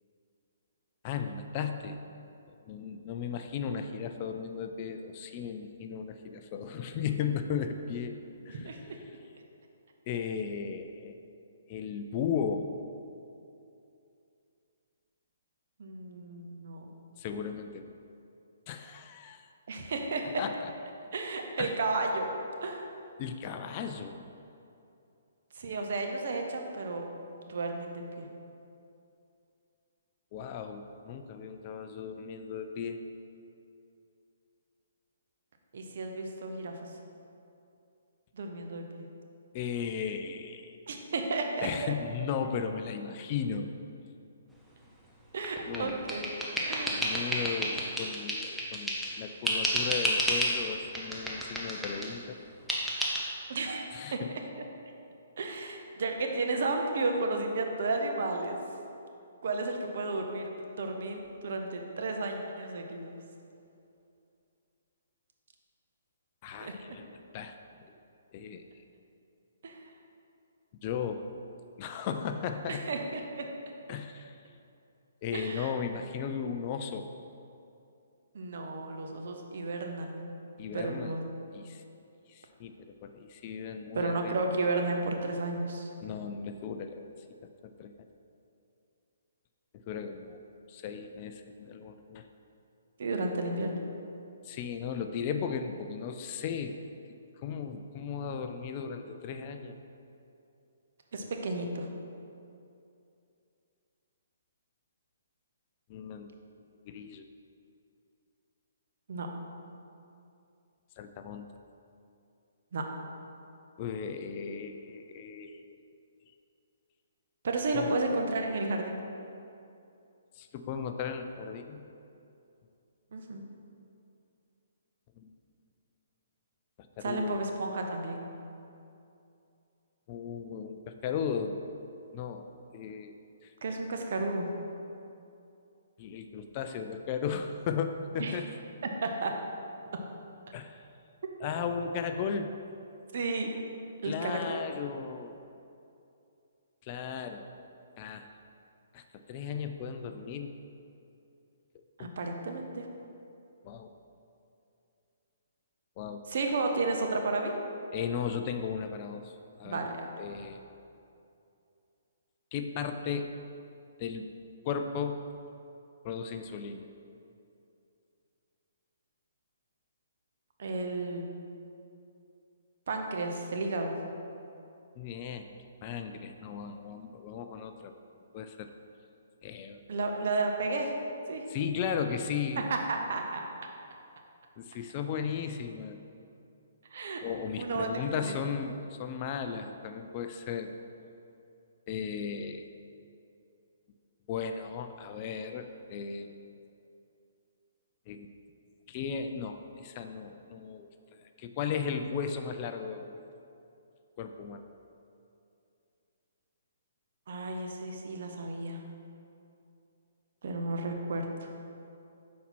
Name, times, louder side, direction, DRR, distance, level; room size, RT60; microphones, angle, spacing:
voice 1, 1.0-2.0 2.7-8.2 8.5-9.0 10.1-11.2 11.7-12.7 17.2-18.0 18.7-19.5 20.2-20.7 21.6-21.8 23.2-24.2 30.3-33.0 39.5-40.8 41.6-43.7 45.7-46.0 46.9-52.4 53.9-54.3 66.4-67.0 67.3-67.5 68.3-68.6 70.8-71.2 71.8-72.8 73.9-74.4 75.2-77.1 80.6-81.2 81.5-81.8 82.3-84.4 86.0-87.1 87.6-87.9 89.9-90.4 90.7-92.2 94.4-96.8 97.4-99.8 105.9-106.3 106.9-107.3 111.0-111.5 113.8-115.8 117.7-118.0 120.4-121.8 125.2-125.3 127.0-127.4 130.1-131.6 132.1-132.5 132.7-133.1 133.4-133.5 136.0-138.5 140.5-140.8 141.4-142.5 144.0-145.4 146.8-147.5 148.0-148.3 148.9-149.0 149.3-150.5 152.0-152.1 153.6-153.9 156.0-156.2 157.9-159.9 160.2-160.8 162.5-163.3 164.0-164.3 164.6-165.2 166.0-166.9 175.0-175.5 175.8-177.9 178.3-178.7 179.4-180.1 181.5-182.7 184.6-186.0 187.2-190.7 191.9-192.6 194.3-196.3 198.1-198.3 198.9-200.9 201.2-203.2 204.2-204.6, left 7 dB, 35° left, 7 dB, 0.3 m, -36 dB
voice 2, 8.5-9.0 15.8-16.9 19.7-20.3 21.1-22.3 22.6-22.9 25.6-27.0 27.5-28.3 35.7-36.7 38.3-39.1 40.9-41.9 45.3-46.2 46.6-47.1 53.5-54.2 54.6-54.7 55.4-58.6 59.4-60.5 60.8-63.1 66.6-66.7 69.6-69.8 72.7-73.5 75.3-75.7 78.3-80.3 80.7-81.2 83.9-85.9 93.0-93.8 101.1-101.9 109.1-109.3 112.7-112.9 117.4-119.0 123.1-123.4 127.0-128.2 133.6-134.5 138.2-138.4 138.8-139.3 143.1-143.5 144.0-144.6 152.0-152.9 156.3-157.5 159.6-160.1 170.6-171.2 172.9-174.0 179.9-180.9 181.3-181.4 182.7-183.4 186.9-187.2 187.6-187.9 188.2-188.3 207.3-208.8 210.4-211.5, right 3 dB, 60° right, 3 dB, 0.7 m, -32 dB
sound 1, 45.4-49.1 49.4-50.6 50.9-52.1 52.7-53.2, equal, 5° right, 0.6 m, -31 dB
5.8 x 4.2 x 4.2 m, 2.6 s
hypercardioid pair, 155°, 0 cm